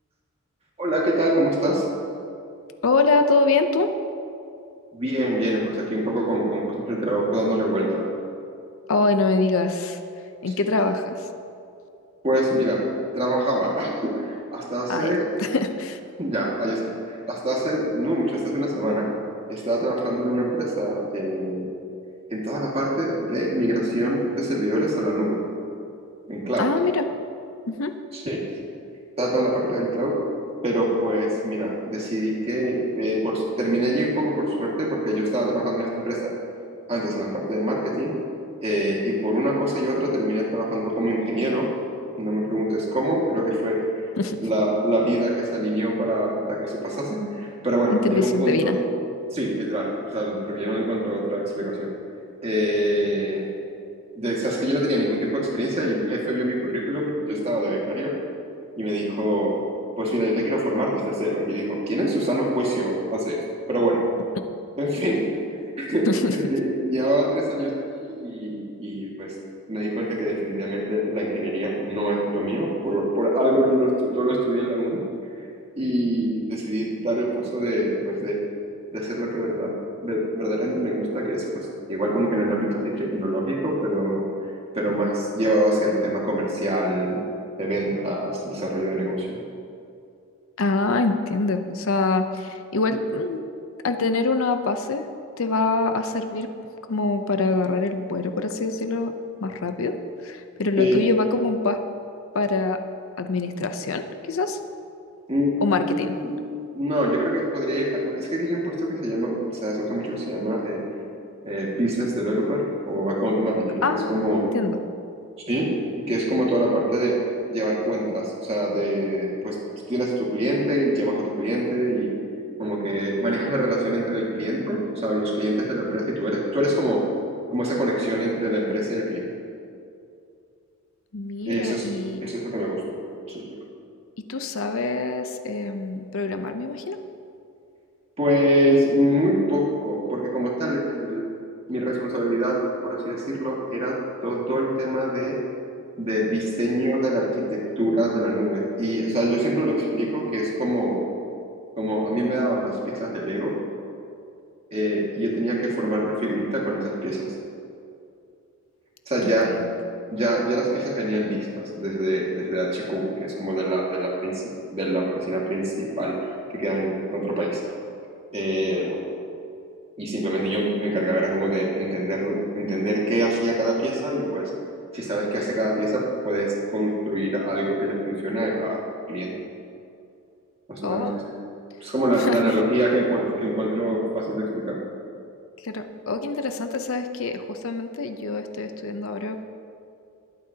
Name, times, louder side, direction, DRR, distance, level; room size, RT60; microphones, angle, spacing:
voice 1, 0.8-1.8 4.9-8.0 12.2-12.9 13.1-15.3 16.2-19.1 19.5-21.7 22.3-25.5 26.3-26.7 28.1-28.5 29.2-30.2 30.6-36.3 36.9-38.2 38.6-41.7 42.2-43.9 44.4-48.9 49.3-51.9 52.4-53.5 54.2-58.1 58.8-59.6 60.0-63.4 63.7-64.0 64.8-66.1 66.3-67.7 68.0-69.3 69.7-75.0 75.8-78.4 78.9-79.8 80.0-84.3 84.7-87.2 87.6-89.4 100.8-101.0 105.3-106.3 106.7-110.8 111.4-114.5 115.5-119.6 119.9-122.1 122.6-127.0 127.5-129.3 131.4-131.9 132.2-133.0 133.3-133.5 138.2-141.2 141.7-145.4 146.0-151.0 151.8-153.6 154.7-157.3 159.1-159.7 160.1-164.4 164.7-167.7 168.3-169.0 170.0-174.5 174.9-178.8 179.1-179.3 180.7-181.1 181.8-184.8, right 1 dB, 25° right, -3 dB, 1.9 m, -25 dB
voice 2, 2.8-3.9 8.9-10.0 10.4-11.3 14.9-16.0 26.6-27.1 27.7-27.9 44.2-44.4 47.9-48.8 66.1-66.4 90.6-93.4 93.8-95.1 95.4-96.5 96.9-99.1 99.4-100.0 100.2-101.8 102.3-102.8 103.2-104.6 105.6-106.2 113.8-114.8 131.1-132.3 134.3-137.0 159.2-159.8 180.8-181.2 182.2-182.6 185.6-189.4, left 3 dB, 70° left, 8 dB, 0.6 m, -24 dB
21.0 x 8.7 x 2.8 m, 2.5 s
head